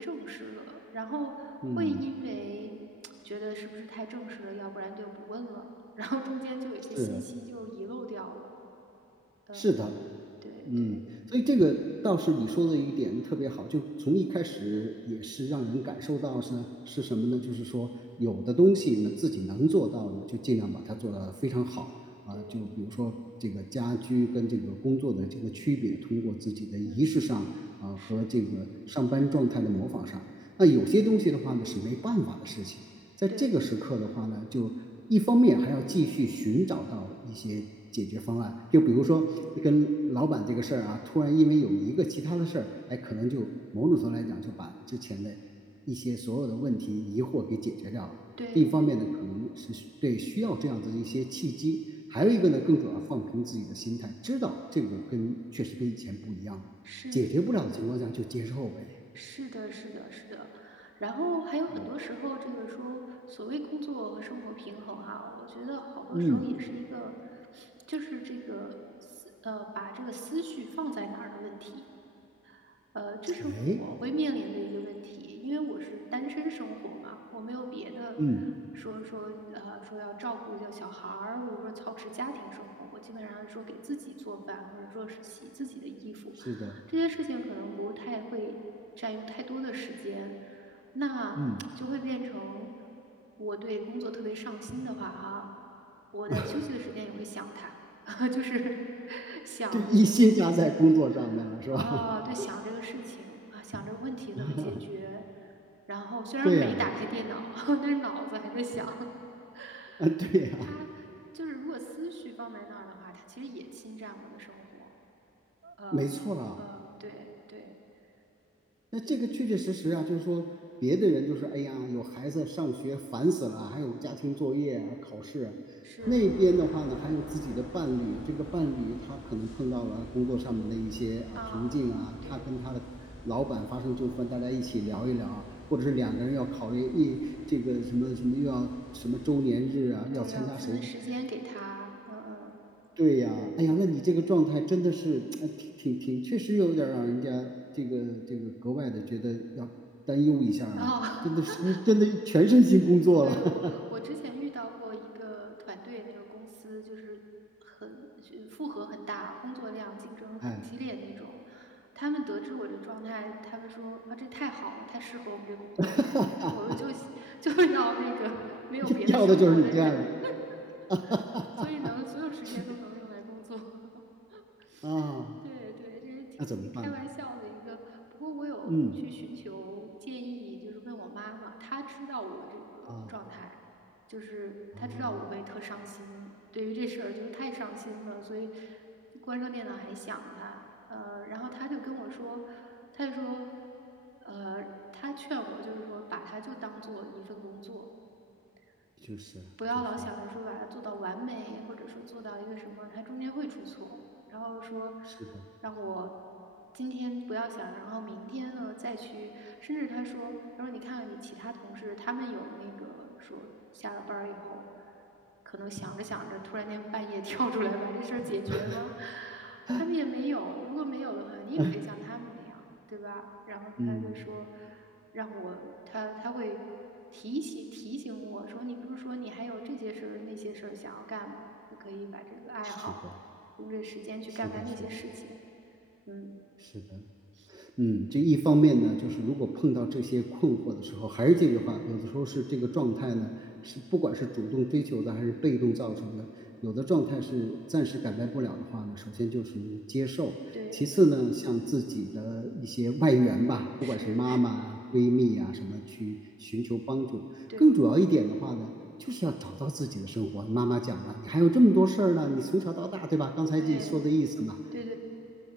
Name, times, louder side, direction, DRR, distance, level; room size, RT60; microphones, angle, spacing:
voice 1, 0.0-2.7 3.2-5.7 6.0-8.5 9.5-9.7 10.4-11.0 22.3-22.6 26.8-27.1 28.0-28.3 33.3-33.6 48.4-48.9 52.2-52.4 56.8-57.3 59.1-67.1 67.5-68.7 69.4-71.9 72.5-78.2 78.7-88.6 89.0-91.4 91.8-92.7 93.4-95.5 96.1-97.8 98.1-98.7 99.1-100.2 101.7-105.2 105.9-109.1 109.5-110.1 110.7-111.0 111.3-114.9 115.6-116.2 116.6-117.7 119.1-119.2 125.8-126.2 131.3-131.7 132.2-132.5 140.1-142.6 143.4-143.8 150.8-151.8 153.2-153.6 153.9-157.2 157.6-166.1 166.5-169.9 170.2-170.3 171.6-173.7 174.3-174.4 174.7-175.1 175.4-178.8 179.0-183.5 184.1-188.8 189.2-190.6 190.9-193.5 194.2-197.8 199.6-204.0 204.3-205.3 205.6-206.1 206.7-210.3 210.6-214.6 215.5-222.6 222.9-224.8 225.1-226.6 227.1-231.5 231.8-233.0 233.6-235.4 236.1-236.4 237.4-237.5 250.5-250.8 253.8-254.5 257.5-257.6 263.6-264.0 264.7-265.0, right 2 dB, 60° right, 3 dB, 2.2 m, -37 dB
voice 2, 1.6-2.0 6.9-7.2 9.5-10.1 10.7-11.8 12.0-17.9 18.2-21.9 22.3-23.1 23.4-27.5 27.8-30.2 30.6-32.7 33.2-34.7 35.1-37.6 37.9-45.4 45.9-48.1 48.5-51.8 52.1-56.6 57.1-58.9 66.1-66.5 73.6-73.8 78.2-78.4 86.5-86.8 91.4-91.6 96.3-96.6 99.7-102.0 104.4-104.7 106.4-106.8 110.0-110.7 115.9-116.6 118.9-120.4 120.8-125.5 126.1-132.8 133.2-135.4 135.7-140.9 143.0-149.7 150.1-150.9 151.2-153.7 158.0-158.1 160.4-160.6 165.8-166.8 168.9-170.1 170.9-171.7 172.5-172.6 174.8-175.3 176.4-176.9 178.6-178.9 182.8-183.1 199.1-199.4 218.5-218.8 219.7-219.8 221.6-221.8 223.8-224.1 232.6-232.7 234.4-234.5 236.6-237.0 237.5-246.3 246.6-258.7 259.0-264.6, right 1 dB, 20° right, 5 dB, 0.8 m, -28 dB
sound 1, 126.0-139.5, left 1 dB, 85° left, 6.7 m, -46 dB
26.0 x 25.5 x 7.5 m, 2.8 s
head